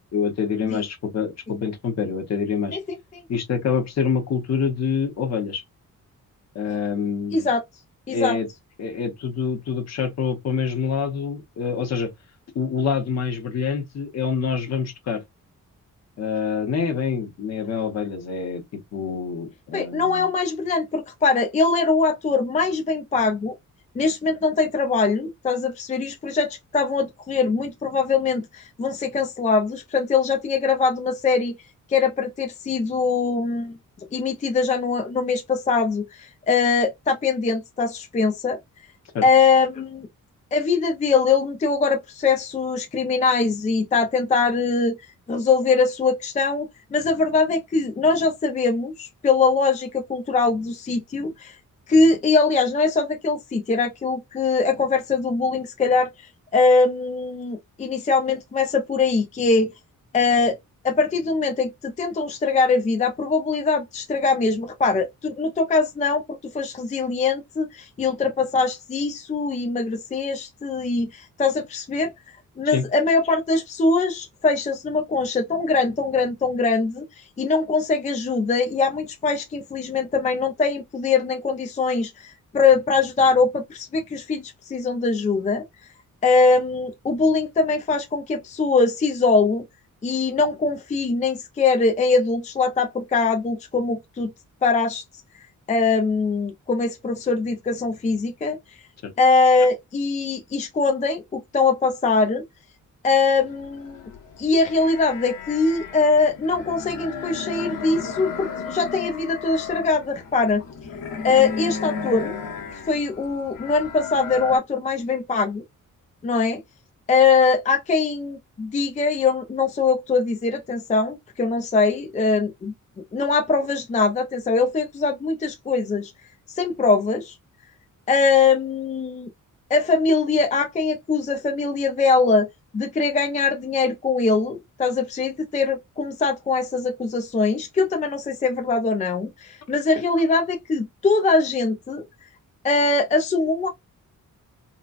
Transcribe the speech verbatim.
Eu até diria mais, desculpa, desculpa interromper, eu até diria mais. Sim, sim, sim. Isto acaba por ser uma cultura de ovelhas. Um, exato, exato. É, é, é tudo, tudo a puxar para o, para o mesmo lado, uh, ou seja, o, o lado mais brilhante é onde nós vamos tocar. Uh, nem é bem, nem é bem ovelhas, é tipo... Bem, uh... não é o mais brilhante, porque repara, ele era o ator mais bem pago, neste momento não tem trabalho, estás a perceber, e os projetos que estavam a decorrer muito provavelmente vão ser cancelados, portanto ele já tinha gravado uma série que era para ter sido hum, emitida já no, no mês passado, uh, está pendente, está suspensa. Uh, a vida dele, ele meteu agora processos criminais e está a tentar... Uh, resolver a sua questão, mas a verdade é que nós já sabemos, pela lógica cultural do sítio, que, e aliás, não é só daquele sítio, era aquilo que a conversa do bullying, se calhar, um, inicialmente começa por aí, que é, uh, a partir do momento em que te tentam estragar a vida, a probabilidade de estragar mesmo, repara, tu, no teu caso não, porque tu foste resiliente e ultrapassaste isso e emagreceste e estás a perceber... Mas Sim. a maior parte das pessoas fecha-se numa concha tão grande, tão grande, tão grande e não consegue ajuda, e há muitos pais que infelizmente também não têm poder nem condições para, para ajudar ou para perceber que os filhos precisam de ajuda. Um, o bullying também faz com que a pessoa se isole e não confie nem sequer em adultos. Lá está, porque há adultos como o que tu te deparaste, um, como esse professor de educação física, Uh, e, e escondem o que estão a passar, um, e a realidade é que uh, não conseguem depois sair disso porque já têm a vida toda estragada. Repara, uh, este ator, que foi o, no ano passado era o ator mais bem pago, não é? Uh, há quem diga, e eu, não sou eu que estou a dizer, atenção, porque eu não sei, uh, não há provas de nada, atenção, ele foi acusado de muitas coisas sem provas. Um, a família, há quem acusa a família dela de querer ganhar dinheiro com ele, estás a perceber, de ter começado com essas acusações, que eu também não sei se é verdade ou não, mas a realidade é que toda a gente uh, assume uma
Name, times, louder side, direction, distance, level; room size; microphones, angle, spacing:
voice 1, 0.1-2.8 3.3-5.6 6.5-7.5 8.1-8.5 8.8-12.1 12.5-15.2 16.2-20.3 39.1-39.2 72.7-72.8 99.0-99.1, left 6 dB, 55° left, 0.8 m, -26 dB
voice 2, 19.7-23.5 24.0-31.5 31.9-33.7 34.1-38.6 39.2-40.1 40.5-45.0 45.3-51.6 51.9-56.1 56.5-59.7 60.1-60.6 60.8-66.2 66.5-77.0 77.4-82.3 82.5-85.6 86.2-89.6 90.0-94.3 94.6-95.0 95.7-98.6 99.2-102.4 103.0-104.0 104.4-110.6 111.2-112.4 112.9-115.6 116.2-116.6 117.1-122.7 123.1-126.1 126.6-127.3 128.1-129.3 129.7-132.5 132.7-142.0 142.6-143.7, left 4 dB, 25° left, 0.4 m, -22 dB
sound 1, 103.4-114.6, left 5 dB, 80° left, 1.2 m, -34 dB
3.9 x 2.2 x 2.3 m
wide cardioid pair, 175°, 32 cm